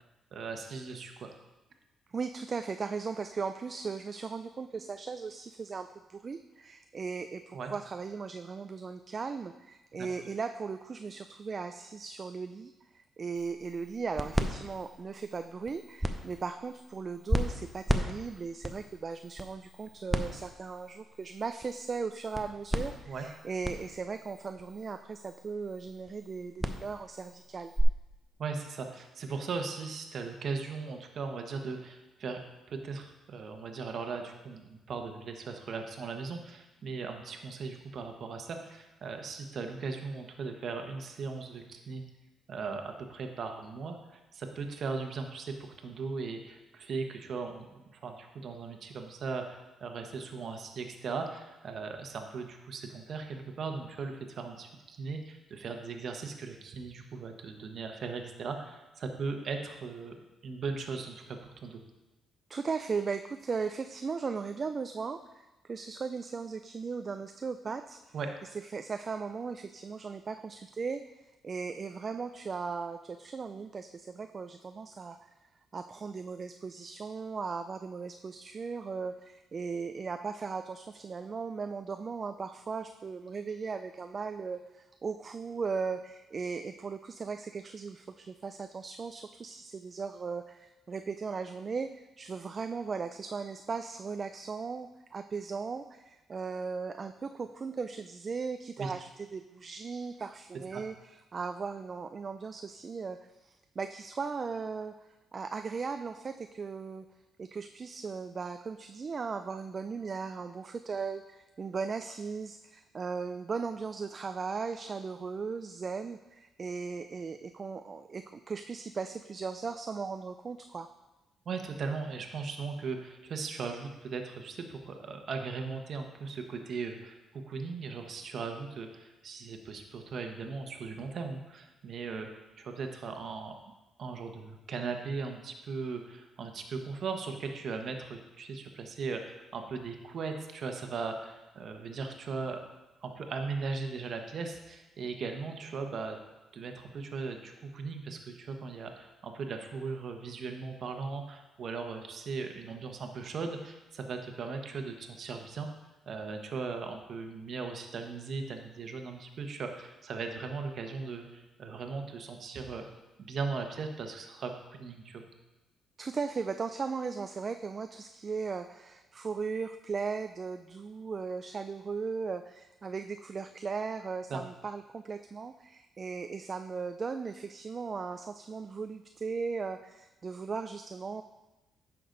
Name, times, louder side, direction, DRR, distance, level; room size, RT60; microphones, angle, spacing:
voice 1, 0.3-1.3 7.5-7.7 9.9-10.1 23.1-23.3 28.4-42.0 42.5-47.7 48.0-60.1 60.4-61.8 68.1-68.3 98.8-98.9 100.7-100.8 121.4-133.6 134.0-142.6 143.0-146.2 146.5-155.7 156.1-162.9 163.2-165.3 174.3-174.4, right 4 dB, 60° right, 4 dB, 1.1 m, -38 dB
voice 2, 2.1-27.7 62.5-68.1 68.7-75.3 75.7-104.9 105.3-107.1 107.4-120.9 166.0-181.2, right 5 dB, 40° right, 8 dB, 0.3 m, -37 dB
sound 1, 13.3-27.8, equal, 5° right, 0.7 m, -36 dB
9.9 x 6.0 x 3.9 m, 1.1 s
cardioid pair, 90°, 0 cm